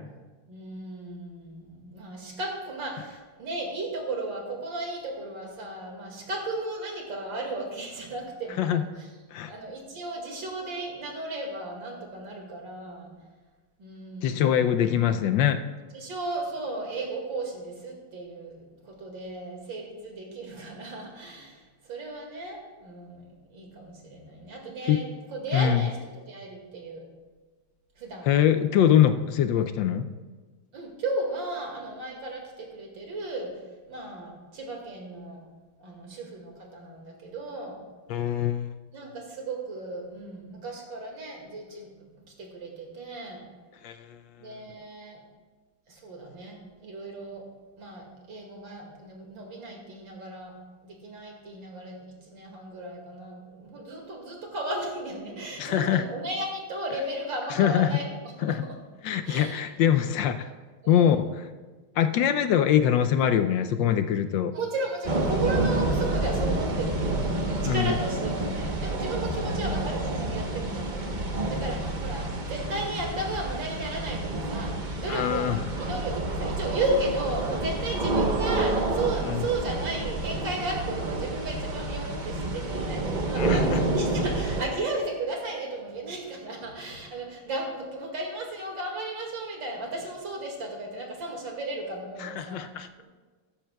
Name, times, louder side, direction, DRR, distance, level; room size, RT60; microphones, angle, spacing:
voice 1, 0.5-9.1 9.4-13.1 13.8-14.7 15.9-27.0 28.0-28.3 30.7-33.5 33.9-35.4 35.8-37.8 38.9-41.9 42.4-43.4 44.4-45.2 45.9-47.4 47.8-50.5 50.8-58.8 59.2-59.6 60.8-61.2 64.5-93.0, right 2 dB, 70° right, 0 dB, 2.7 m, -35 dB
voice 2, 14.2-15.6 24.9-25.0 25.5-25.9 28.3-30.1 38.1-38.7 43.8-44.0 55.6-56.0 57.5-57.9 58.4-58.6 59.0-60.5 60.9-61.3 62.0-64.5 67.6-68.0 75.1-75.6 79.3-79.4 83.4-83.8 92.2-92.9, left 9 dB, 75° left, 9 dB, 1.2 m, -23 dB
sound 1, 65.0-84.6, right 2 dB, 35° right, 0.8 m, -29 dB
16.0 x 13.0 x 2.3 m, 1.3 s
omnidirectional pair, 2.2 m